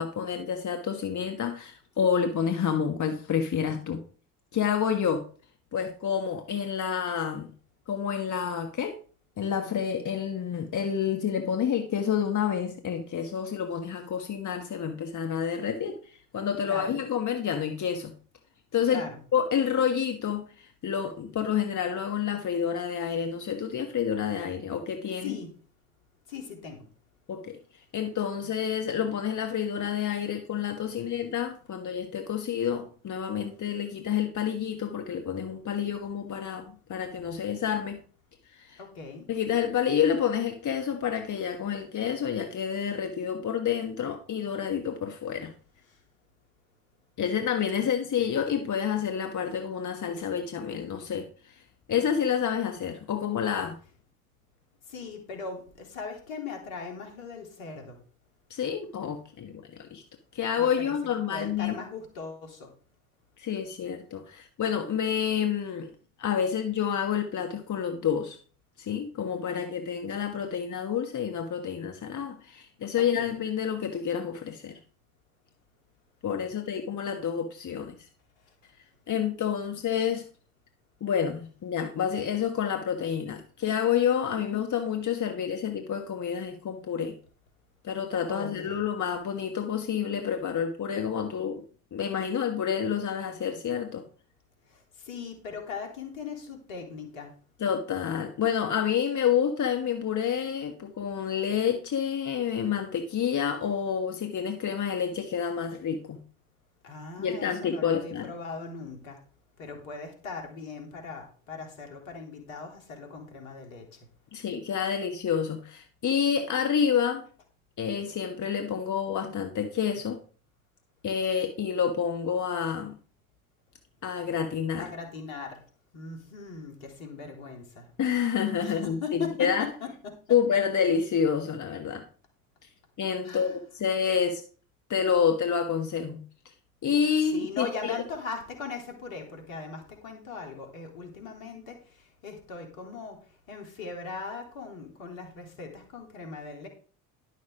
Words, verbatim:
a poner ya sea tocineta o le pones jamón, cual prefieras tú. ¿Qué hago yo? Pues como en la, como en la, ¿qué? En la fre, en el, si le pones el queso de una vez, el queso si lo pones a cocinar se va a empezar a derretir. Cuando te lo Claro, vayas a comer ya no hay queso. Entonces claro. o- el rollito, lo, por lo general lo hago en la freidora de aire. No sé, ¿tú tienes freidora de aire o qué tienes? Sí, sí, sí tengo. Ok. Entonces lo pones en la freidora de aire con la tocineta. Cuando ya esté cocido, nuevamente le quitas el palillito porque le pones un palillo como para, para que no se desarme. Ok, Le quitas el palillo y le pones el queso para que ya con el queso ya quede derretido por dentro y doradito por fuera. Ese también es sencillo y puedes hacerle aparte como una salsa bechamel, no sé. Esa sí la sabes hacer. O como la... sí, pero ¿sabes qué? Me atrae más lo del cerdo. ¿Sí? Ok, bueno, listo. ¿Qué Me hago yo parece que puede estar normalmente? más gustoso. Sí, es cierto. Bueno, me... mm, a veces yo hago el plato es con los dos, ¿sí? Como para que tenga la proteína dulce y una proteína salada. Eso Ok, ya depende de lo que tú quieras ofrecer. Por eso te di como las dos opciones. Entonces, bueno, ya, basi- eso es con la proteína. ¿Qué hago yo? A mí me gusta mucho servir ese tipo de comidas es con puré, pero trato de ok. hacerlo lo más bonito posible. Preparo el puré como tú, me imagino, el puré lo sabes hacer, ¿cierto? Sí, pero cada quien tiene su técnica. Total. Bueno, a mí me gusta es mi puré pu- con leche, mantequilla o si tienes crema de leche queda más rico. Y Ah, el eso no tantico lo de había sal. probado nunca, pero puede estar bien para, para hacerlo para invitados, hacerlo con crema de leche. Sí, queda delicioso. Y arriba eh, siempre le pongo bastante queso eh, y lo pongo a, a A gratinar. gratinar. Ujú, qué sinvergüenza. Sí, queda súper delicioso, la verdad. Entonces, te lo, te lo aconsejo. Y Sí, no, si ya me tienes... antojaste con ese puré, porque además te cuento algo. Eh, últimamente estoy como enfiebrada con, con las recetas con crema de leche.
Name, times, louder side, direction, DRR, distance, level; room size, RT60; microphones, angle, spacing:
voice 1, 0.0-4.0 4.5-5.2 5.7-7.5 7.9-9.0 9.4-16.0 16.3-18.1 18.7-19.0 19.3-25.4 27.3-27.6 27.9-38.0 38.5-38.8 39.3-45.5 47.2-51.6 51.9-53.7 58.5-60.0 60.3-61.7 63.4-65.9 66.2-68.4 68.8-74.8 76.2-78.0 79.1-80.2 81.0-87.1 87.8-91.6 91.9-94.0 97.6-106.2 107.2-108.3 114.3-117.2 117.8-120.2 121.0-123.0 124.0-124.9 128.0-129.7 130.3-132.0 133.0-134.4 134.9-136.2 136.8-137.9, left 8 dB, 40° left, 5 dB, 1.6 m, -28 dB
voice 2, 18.9-19.2 25.2-25.5 26.3-26.8 38.8-39.3 47.8-47.9 54.9-58.0 60.6-60.9 61.3-62.7 73.0-73.4 88.3-88.8 94.7-97.3 106.8-109.2 109.6-114.0 124.8-125.6 125.9-127.9 128.6-130.1 133.2-133.6 137.3-143.2 143.5-146.7, left 5 dB, 70° left, 3 dB, 3.7 m, -39 dB
11.5 x 6.6 x 5.1 m, 0.40 s
hypercardioid pair, 60°, 45 cm